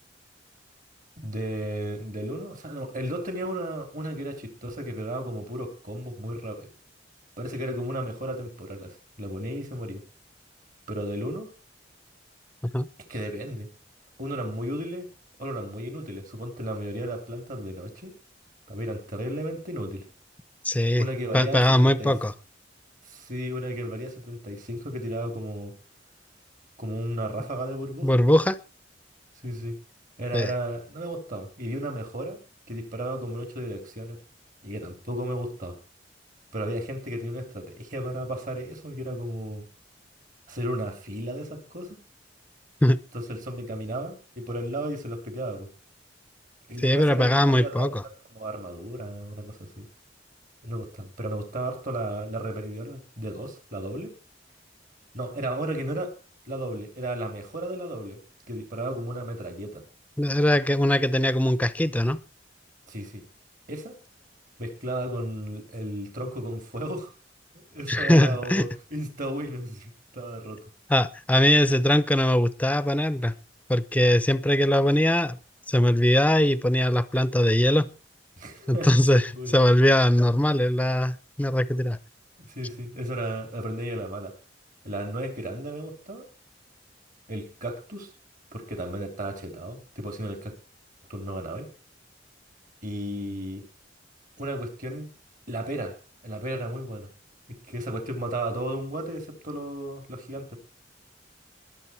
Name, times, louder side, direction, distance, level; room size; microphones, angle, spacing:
voice 1, 1.2-6.7 7.4-10.0 10.9-11.5 13.1-13.7 14.2-15.1 15.4-18.1 18.7-20.1 21.0-22.1 23.0-25.7 26.8-28.1 29.4-29.8 30.2-32.4 32.7-34.2 34.6-35.8 36.5-39.7 40.5-42.0 43.1-45.7 46.7-49.8 50.6-54.1 55.1-56.2 56.4-58.2 58.5-59.8 62.9-63.2 63.7-64.0 64.6-67.1 67.5-70.6 78.4-79.6 82.4-84.4 84.8-86.3 87.3-88.1 88.5-90.5 91.1-91.7 92.8-93.7 94.4-95.1 95.5-97.1 97.7-100.6, right 1 dB, 45° right, 3.4 m, -34 dB
voice 2, 20.6-21.1 21.3-22.3 28.0-28.6 30.3-30.5 42.8-43.0 46.8-48.0 60.2-62.2 67.9-68.6 70.9-73.3 73.7-75.4 75.7-77.9 78.7-82.0, left 1 dB, 10° left, 0.7 m, -21 dB
21.0 x 7.9 x 4.5 m
head